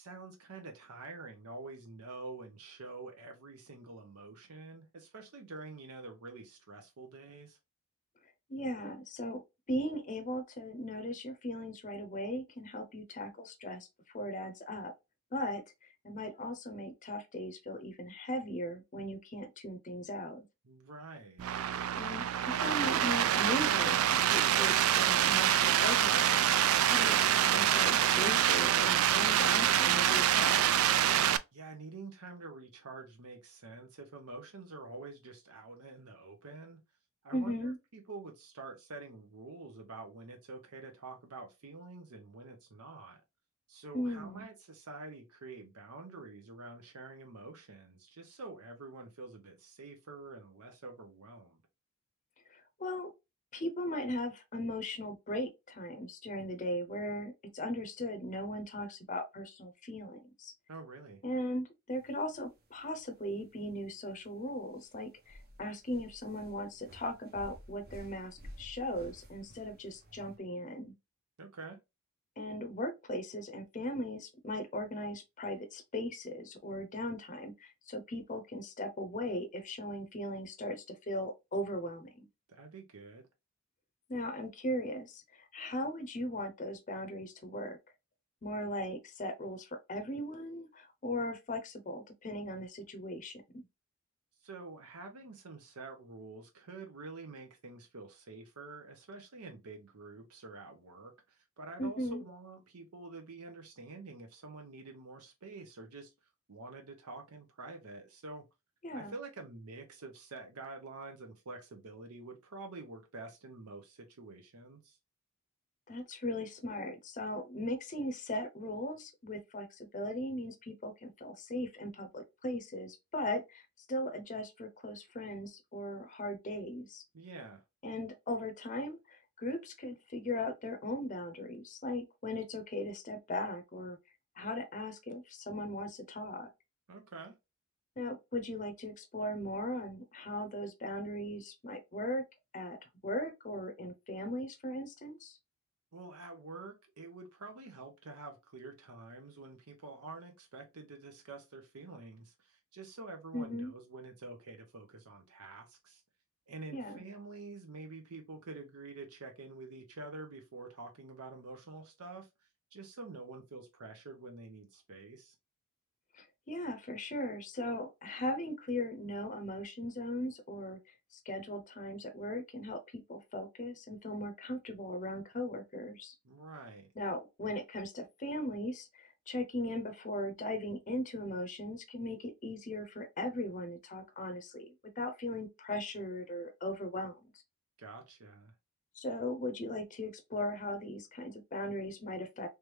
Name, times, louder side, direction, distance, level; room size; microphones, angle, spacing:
voice 1, 0.0-7.6 20.7-21.4 31.5-36.8 37.2-43.2 43.7-51.6 60.7-61.2 71.4-71.8 82.5-83.3 94.4-106.1 106.5-108.5 108.9-115.0 127.1-127.6 136.9-137.4 145.9-156.0 156.5-162.3 162.7-165.3 176.2-176.9 187.8-188.5, right 3 dB, 85° right, 0.8 m, -47 dB
voice 2, 8.5-9.4 9.7-13.9 14.1-14.9 15.3-20.5 22.0-26.4 26.9-30.7 37.3-37.8 43.9-44.5 52.5-53.1 53.5-60.5 61.2-70.9 72.4-82.3 84.1-87.8 88.4-93.6 101.8-102.2 108.8-109.1 115.9-127.0 127.8-134.0 134.4-136.5 138.0-142.2 142.5-142.8 143.0-145.4 153.3-153.7 156.7-157.0 166.1-170.8 171.1-176.1 177.0-187.2 188.9-192.5, left 1 dB, 35° left, 0.6 m, -38 dB
sound 1, 21.4-31.4, right 10 dB, 70° right, 0.3 m, -26 dB
sound 2, 61.9-70.4, equal, 45° right, 0.9 m, -54 dB
3.3 x 3.2 x 3.1 m
head